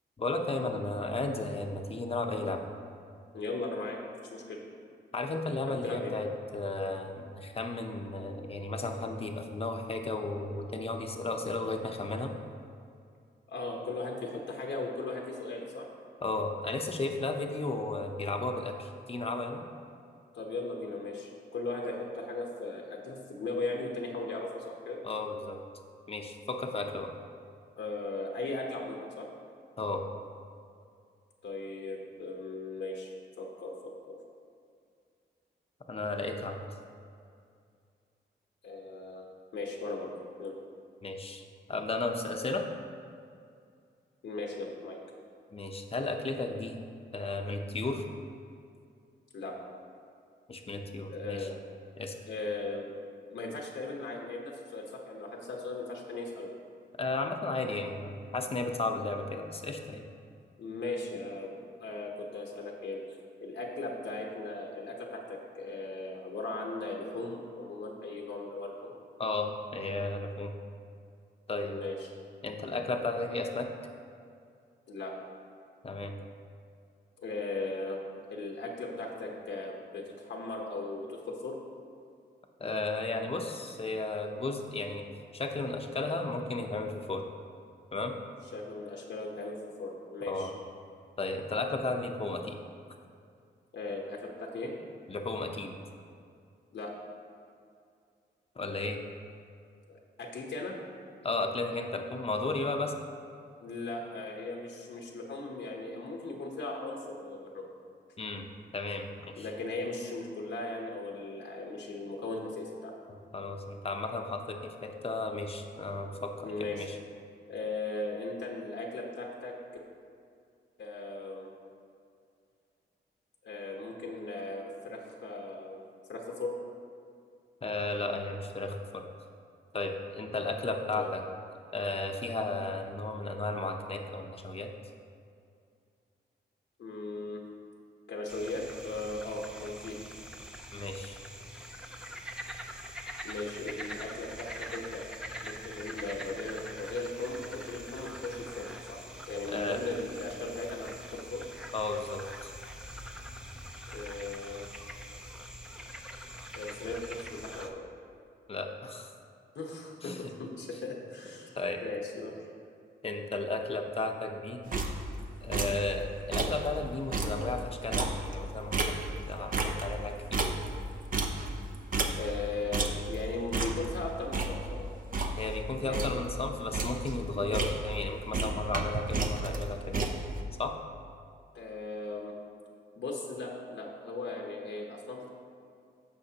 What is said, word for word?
بقولك دايما انا قاعد زهقان، ما تيجي نلعب اي لعبه؟ يلا انا معاك مفيش مشكله. عارف انت اللعبه اللي هي هتلعب ايه؟ بتاعت آه، نخمن، آه، يعني مثلا حد يبقى في دماغه حاجه والتاني يقعد يسأله اسئله لغايه ما يخمنها. اه كل واحد يحط حاجه وكل واحد ليه سؤال صح. اه انا لسه شايف لها فيديو، آه، بيلعبوها بالاكل. تيجي نلعبها يلا. طب يلا بينا ماشي، كل واحد هيحط حاجه في اكل في دماغه يعني والتاني يحاول يعرفها صح كده. اه بالظبط، ماشي فكر في اكله بقى. آه اي اكل عموما صح. اه طيب آم، ماشي فكر فكر. انا لقيتها عندي. آه ماشي وانا برضه يلا. ماشي ابدا انا بس اسئله. ماشي يلا معاك. ماشي، هل اكلتك دي آه، من الطيور؟ لا. مش من الطيور، ماشي. آه اسال. آه ما ينفعش تقريبا ع- نفس السؤال صح، يعني لو حد سأل سؤال ما ينفعش التاني يسأله. آه، عامة عادي يعني، حاسس إن هي بتصعب اللعبة كده بس قشطة يعني. ماشي. آه آه كنت أسألك إيه؟ الأكلة بتاعتنا الأكلة بتاعتك آه عبارة عن لحوم عموما، أي نوع من أنواع اللحوم. اه هي لحوم. طيب، ماشي. انت الاكله بتاعتك دي اسماك؟ لا. تمام. آه الأكلة بتاعتك آه، بتتحمر أو بتدخل فرن. آه يعني بص، هي جزء يعني شكل من اشكالها ممكن يتعمل في الفرن. تمام. شكل من أشكالها بتتعمل في الفرن ماشي. اه طيب، انت الاكله بتاعتك دي لحوم اكيد. آه الأكلة بتاعتي إيه؟ لحوم اكيد. لا. ولا ايه؟ أكلتي أنا؟ اه اكلتك انت لحوم، ما دوري بقى بس. لا. آه هي مش مش لحوم، يعني ممكن يكون فيها عنصر من اللحوم، امم تمام ماشي. لكن هي مش مش كلها يعني، أو ال- مش المكون الأساسي بتاعها. خلاص انت عامه حطيتني في حته، ماشي انا بفكر كده، ماشي. ماشي. آه، انت الاكله بتاعتك آه، آه، ممكن آه، فراخ آه، فراخ في فرن. آه لا، هي مش فراخ في الفرن. طيب انت الاكله طيب. بتاعتك آه فيها نوع من انواع المعجنات او النشويات؟ مم، كنشويات اه آه، او فيها. ماشي. ماشي. الاكله بتاعتك انت بت... ال- لو هي لو هي لحوم انت قلت لي اللحوم ما بتدخلش الفرن صح، يعني من ضمن اه الاشكال بتاعتها انها بتدخل الفرن. آه، بالظبط. آه، آه، صينيه بطاطس بالمحمره. لا. مش- طيب، ماشي يلا. انت الاكله بتاعتك دي آه الاكله بتاعتك دي متنوعه في اشكالها، يعني مثلا ممكن تحط عليها حاجات كتير. آه، يعني بيكون فيها اكتر من صنف اه. هي بيكون فيها اكتر من صنف بس ممكن يتغيروا، يعني ممكن مثلا مره اعملها كده مره اعملها كده، صح؟ آم، بص لا لا، هو يعني هي الأصناف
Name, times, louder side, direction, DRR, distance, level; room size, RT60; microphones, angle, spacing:
voice 1, 0.2-2.6 5.1-6.3 6.5-12.3 16.2-19.6 25.0-25.6 26.1-27.1 29.8-30.0 35.9-36.7 41.0-42.6 45.5-46.8 47.1-48.0 50.5-51.5 52.0-52.1 57.0-60.0 69.2-70.5 71.5-71.8 72.4-73.7 75.8-76.1 82.6-85.0 85.3-87.2 87.9-88.1 90.3-90.5 91.2-92.6 95.1-95.7 98.6-99.0 101.2-102.9 108.2-109.1 109.4-109.5 113.3-117.0 127.6-129.0 129.7-131.2 131.7-134.7 140.7-141.2 149.5-149.8 151.7-152.5 158.5-159.1 160.0-160.2 161.6-161.8 163.0-164.7 165.4-168.9 169.3-170.5 175.4-180.1 180.6-180.7, left 2 dB, 30° left, 4 dB, 0.7 m, -34 dB
voice 2, 3.3-4.0 4.3-4.6 5.8-6.1 13.5-15.8 20.3-25.0 27.8-29.3 31.4-33.9 38.6-39.2 39.5-40.1 40.4-40.5 44.2-45.0 49.3-49.6 51.1-51.6 52.3-52.9 53.3-56.5 60.6-63.0 63.4-68.9 71.6-72.1 74.9-75.1 77.2-78.0 78.3-81.6 88.5-90.5 93.7-94.7 96.7-96.9 99.9-100.8 103.6-107.7 109.4-112.9 116.4-116.9 117.5-119.5 120.8-121.5 123.4-125.8 126.1-126.5 130.9-131.1 136.8-137.4 138.1-140.0 143.2-145.0 145.4-149.0 149.3-151.5 153.9-154.6 156.5-157.9 159.5-162.5 172.2-174.9 175.9-176.2 181.5-182.3 182.9-185.3, left 3 dB, 85° left, -1 dB, 1.0 m, -38 dB
sound 1, 138.3-157.7, equal, 5° right, 0.6 m, -44 dB
sound 2, 164.7-165.2 165.5-165.9 166.2-166.7 167.0-169.3 169.5-172.4 172.7-173.2 173.5-174.0 174.3-175.6 175.9-176.3 176.6-177.2 177.5-178.1 178.3-180.4, right 2 dB, 50° right, 0.7 m, -32 dB
15.0 x 5.5 x 2.9 m, 2.3 s
wide cardioid pair, 120°, 18 cm